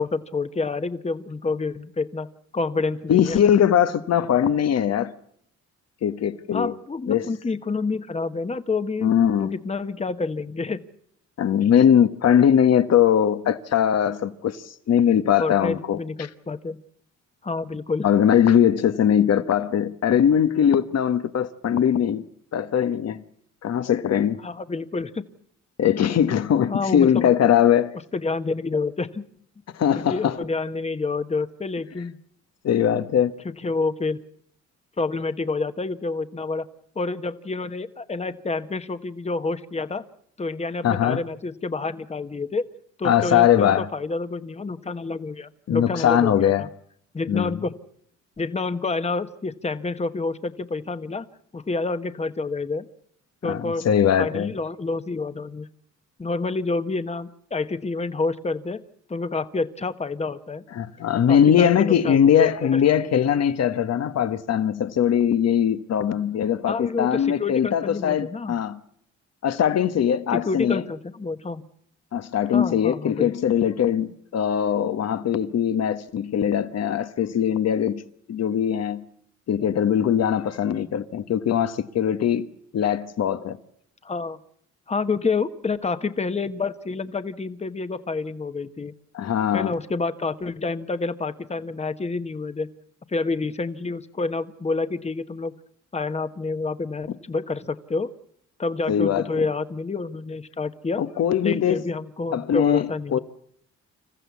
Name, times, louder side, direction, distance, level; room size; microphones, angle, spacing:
voice 1, 0.0-2.3 2.5-3.4 6.5-9.1 9.4-10.8 15.4-16.8 17.4-18.1 24.4-25.2 26.7-27.5 28.1-29.2 29.9-32.2 33.4-34.2 35.0-36.7 36.9-40.0 40.4-42.6 43.0-46.7 47.1-47.7 48.4-51.3 51.5-52.9 53.4-53.9 54.2-55.7 56.2-58.8 59.1-60.6 61.3-62.8 66.7-68.6 70.3-71.7 72.5-73.3 84.0-84.4 84.9-88.9 89.5-92.7 93.1-95.5 95.9-98.1 98.6-101.0 101.4-103.2, left 3 dB, 20° left, 1.2 m, -28 dB
voice 2, 3.1-5.1 6.0-6.7 7.1-7.3 9.0-9.6 11.4-16.0 18.0-22.2 22.5-23.2 23.6-24.4 25.8-27.9 29.7-30.4 32.6-33.3 40.8-41.2 43.0-43.9 45.7-46.7 47.3-47.6 53.4-54.5 60.7-68.8 69.4-70.8 72.1-78.0 78.3-79.0 79.5-82.5 82.7-83.6 89.1-89.7 98.9-99.5 101.0-101.8 102.3-103.2, left 9 dB, 55° left, 1.3 m, -21 dB
27.0 x 14.5 x 8.4 m
cardioid pair, 90°, 30 cm